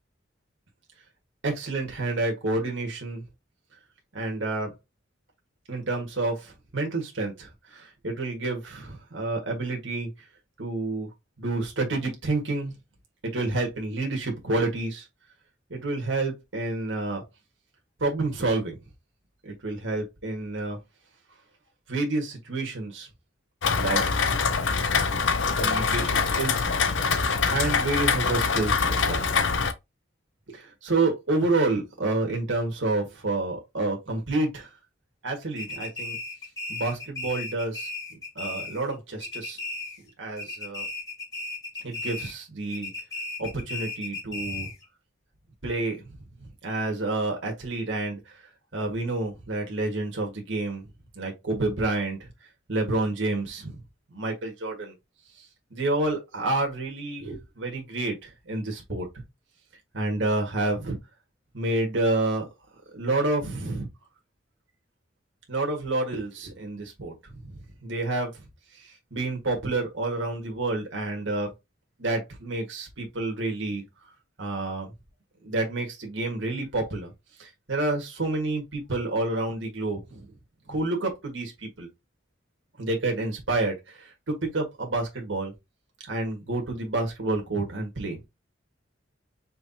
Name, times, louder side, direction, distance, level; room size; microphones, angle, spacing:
voice 1, 1.4-3.3 4.1-4.7 5.7-10.1 10.6-11.1 11.4-12.7 13.2-15.1 15.7-17.2 18.0-18.8 19.4-20.8 21.9-23.1 23.8-24.3 25.6-26.7 27.5-29.2 30.5-34.7 35.2-36.2 36.7-37.9 38.4-39.6 40.2-40.9 41.8-42.9 43.4-44.7 45.6-46.1 46.6-48.4 48.7-50.9 51.2-52.3 52.7-53.8 54.1-54.9 55.3-59.1 59.9-61.0 61.5-62.5 62.9-63.9 65.5-68.4 68.7-71.5 72.0-73.8 74.4-74.9 75.4-77.1 77.4-80.3 80.7-81.9 82.8-85.5 86.1-88.2, right 2 dB, 85° right, 1.6 m, -29 dB
Rain, 23.6-29.7, left 5 dB, 85° left, 0.7 m, -24 dB
sound 1, 35.6-38.9 39.2-40.1 40.4-42.4 42.7-44.8, left 2 dB, 20° left, 1.5 m, -35 dB
5.7 x 3.3 x 2.8 m
head